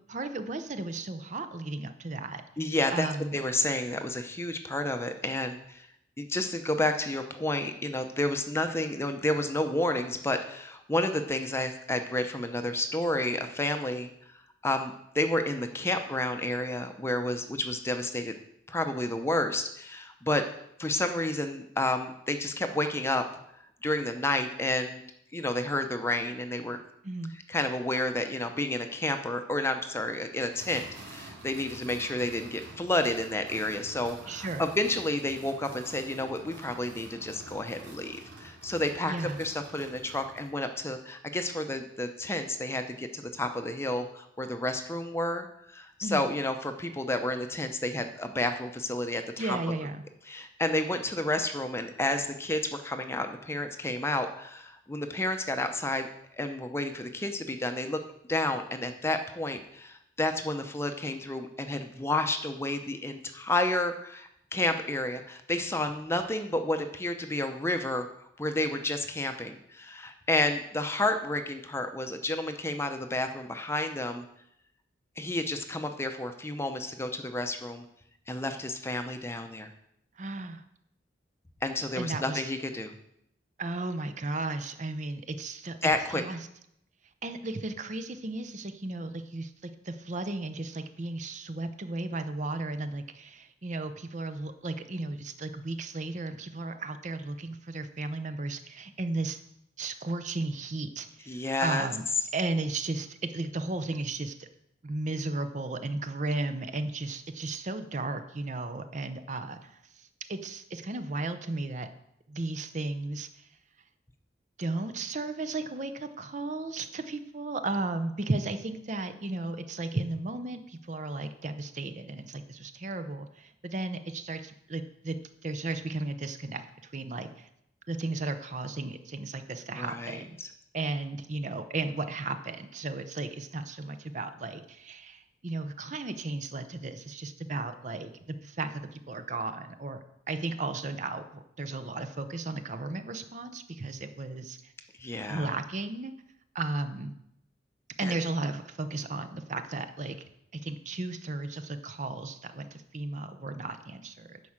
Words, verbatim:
Part of it was that it was so hot leading up to that. Yeah, that's what Um they were saying, that was a huge part of it, and y just to go back to your point, you know, there was nothing no there was no warnings, but one of the things I've I'd read from another story, a family, um, they were in the campground area where was which was devastated, probably the worst, but for some reason, um, they just kept waking up during the night and, you know, they heard the rain and they were Mhm. kind of aware that, you know, being in a camper or not, I'm sorry, in a tent, they needed to make sure they didn't get flooded in that area. So Sure. eventually they woke up and said, you know what, we probably need to just go ahead and leave. So they packed up Yeah. their stuff, put it in the truck, and went up to, I guess for the, the tents, they had to get to the top of the hill where the restroom were. So, Mhm. you know, for people that were in the tents, they had a bathroom facility at the Yeah, top yeah, of yeah. it. And they went to the restroom, and as the kids were coming out and the parents came out, when the parents got outside and were waiting for the kids to be done, they looked down, and at that point, that's when the flood came through and had washed away the entire camp area. They saw nothing but what appeared to be a river where they were just camping. And the heartbreaking part was a gentleman came out of the bathroom behind them. He had just come up there for a few moments to go to the restroom and left his family down there. And so there And was that nothing was he could do. oh my gosh, I mean, it's the it's That quick. fast. And, like, the crazy thing is is, like, you know, like, you like, the flooding and just, like, being swept away by the water, and then, like, you know, people are loo like, you know, it's, like, weeks later, and people are out there looking for their family members in this scorching heat, um, Yes. and it's just it like, the whole thing is just miserable and grim and just it's just so dark, you know, and, uh, it's it's kind of wild to me that these things don't serve as, like, wake-up calls to people, um, because I think that, you know, it's like in the moment, people are, like, devastated, and it's like, "This was terrible," but then it starts like, the there starts becoming a disconnect between, like, the things that are causing it things like this to happen Right. and, you know, and what happened, so it's like, it's not so much about, like, you know, climate change led to this, it's just about, like, the fact that the people are gone, or I think also now w there's a lot of focus on the government response because it was Yeah. lacking, um, and And there's a lot of focus on the fact that, like, I think two thirds of the calls that went to FEMA were not answered.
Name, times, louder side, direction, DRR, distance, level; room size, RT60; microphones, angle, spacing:
voice 1, 0.1-2.4 2.9-3.4 27.0-27.3 34.3-34.7 39.0-39.4 46.0-46.3 49.4-50.0 80.2-80.6 82.0-82.5 83.6-86.5 87.2-99.4 99.8-102.0 102.3-104.5 104.8-111.9 112.3-113.5 114.6-125.2 125.4-127.5 127.9-130.4 130.7-144.7 145.3-146.1 146.5-147.1 148.0-150.2 150.5-154.4, right 2 dB, 40° right, 10 dB, 0.7 m, -35 dB
voice 2, 2.6-5.9 6.2-14.1 14.6-18.4 18.7-20.5 20.8-23.3 23.8-25.0 25.3-26.8 27.5-45.5 45.7-49.6 50.3-56.1 56.4-58.0 58.3-68.1 68.4-74.2 75.2-77.8 78.3-79.7 81.6-82.9 85.8-86.2 101.3-101.9 129.7-130.2 145.0-145.5 148.0-148.1, left 1 dB, 15° left, 7 dB, 0.7 m, -30 dB
sound 1, 30.5-40.6, right 2 dB, 75° right, 3.2 m, -48 dB
10.5 x 4.9 x 7.3 m, 0.76 s
head